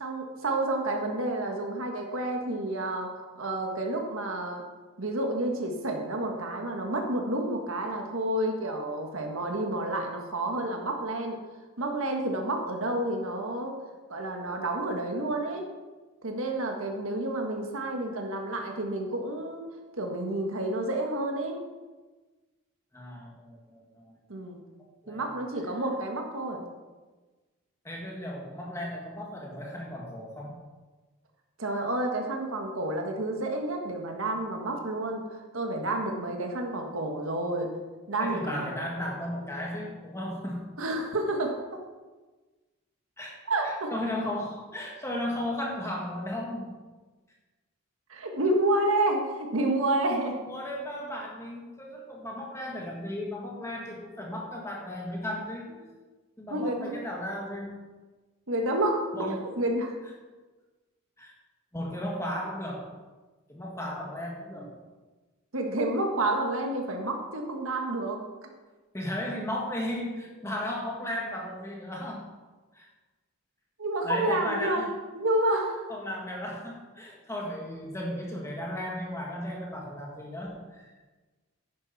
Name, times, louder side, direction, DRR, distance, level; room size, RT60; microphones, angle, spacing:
voice 1, 0.0-4.6 5.0-11.4 11.8-13.7 14.1-15.7 16.2-19.6 19.9-21.6 24.3-24.6 25.1-26.7 31.6-37.7 38.1-38.7 40.8-41.8 43.5-43.9 48.1-50.4 56.5-57.0 58.5-59.1 59.6-60.0 65.5-68.2 73.8-74.8 75.1-75.9, right 1 dB, 70° right, 2 dB, 1.5 m, -29 dB
voice 2, 22.9-24.2 25.0-25.3 27.8-30.6 38.2-40.6 43.2-43.4 43.6-46.8 50.4-55.7 56.4-57.9 59.1-59.5 61.2-61.3 61.7-62.9 63.5-64.8 68.9-72.3 72.7-72.9 74.0-74.9 75.9-80.9, left 1 dB, 15° left, -2 dB, 1.7 m, -35 dB
10.5 x 10.5 x 4.2 m, 1.3 s
head